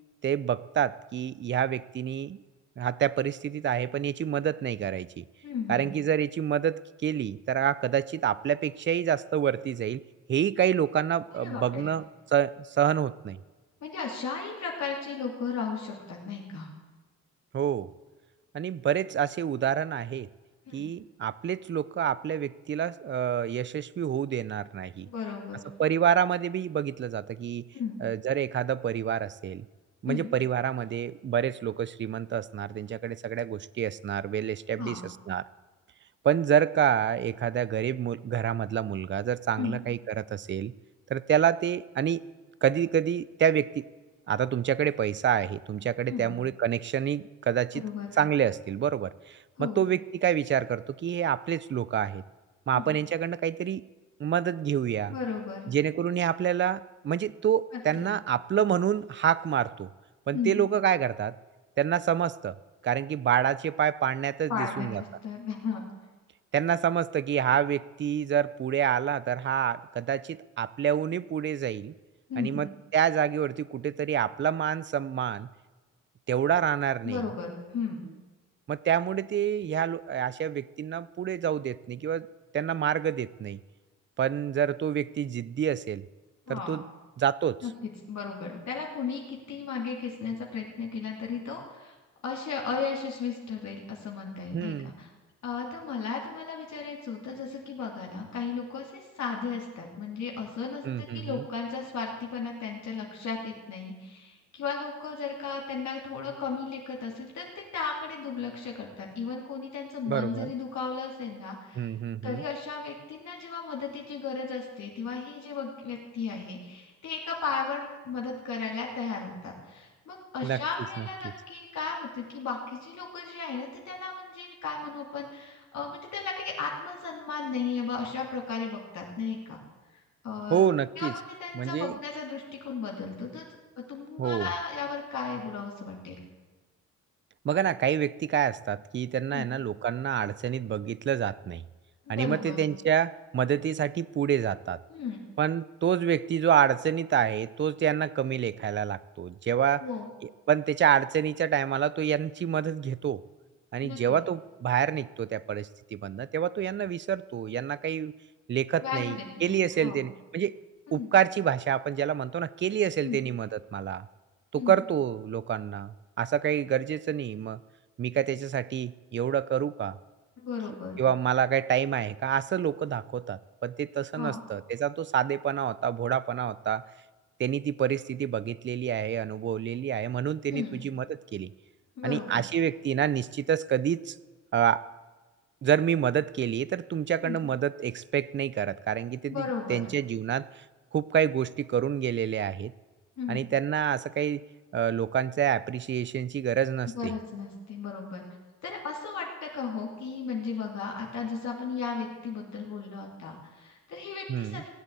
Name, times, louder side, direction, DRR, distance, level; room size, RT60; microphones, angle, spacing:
voice 1, 0.2-2.4 2.8-5.2 5.7-10.0 10.3-12.0 12.3-13.4 17.5-17.9 18.5-20.3 20.7-25.1 25.8-27.6 28.0-29.7 30.0-35.0 35.3-35.4 36.2-40.7 41.1-42.2 42.6-43.8 44.3-47.8 48.2-52.2 52.7-53.8 54.2-55.2 55.7-59.9 60.3-61.4 61.8-62.6 62.8-65.0 66.5-71.9 72.4-72.7 72.9-75.5 76.3-77.2 78.7-82.3 82.5-83.6 84.2-86.0 86.5-86.8 87.2-87.6 94.5-94.9 100.8-101.4 110.1-110.5 111.8-112.4 120.4-120.6 121.0-121.1 130.5-131.1 131.6-131.9 134.2-134.5 137.4-141.6 142.1-144.8 145.4-149.9 150.2-153.2 153.7-158.1 158.5-160.5 160.9-164.0 164.5-167.6 168.0-170.0 171.0-176.8 177.4-181.1 181.3-181.5 182.0-184.2 184.5-184.8 185.6-190.6 190.9-192.7 193.3-194.5 194.7-197.1 204.3-204.6, right 9 dB, 40° right, 20 dB, 0.5 m, -27 dB
voice 2, 5.4-5.9 11.4-11.9 13.8-16.7 20.7-20.9 25.1-25.6 27.7-28.0 30.1-30.3 34.8-35.0 39.6-39.8 46.1-46.3 47.8-48.2 49.6-49.8 52.7-53.0 55.1-55.7 57.7-58.1 60.3-60.6 64.5-65.8 72.3-72.6 77.0-78.0 86.5-86.8 87.6-91.9 92.2-95.1 95.4-111.9 112.2-129.6 130.2-130.6 131.0-131.1 131.4-133.4 133.8-136.2 139.3-139.5 142.1-142.6 144.9-145.2 149.8-150.1 153.8-154.0 158.8-160.0 160.9-161.1 163.0-163.2 164.5-164.8 170.4-171.0 174.2-174.4 180.5-180.8 182.0-182.4 187.2-187.4 189.3-189.8 193.2-193.4 196.9-198.2 198.6-204.7, left 5 dB, 65° left, -1 dB, 2.9 m, -35 dB
18.0 x 8.1 x 8.1 m, 1.3 s
cardioid pair, 90°, 30 cm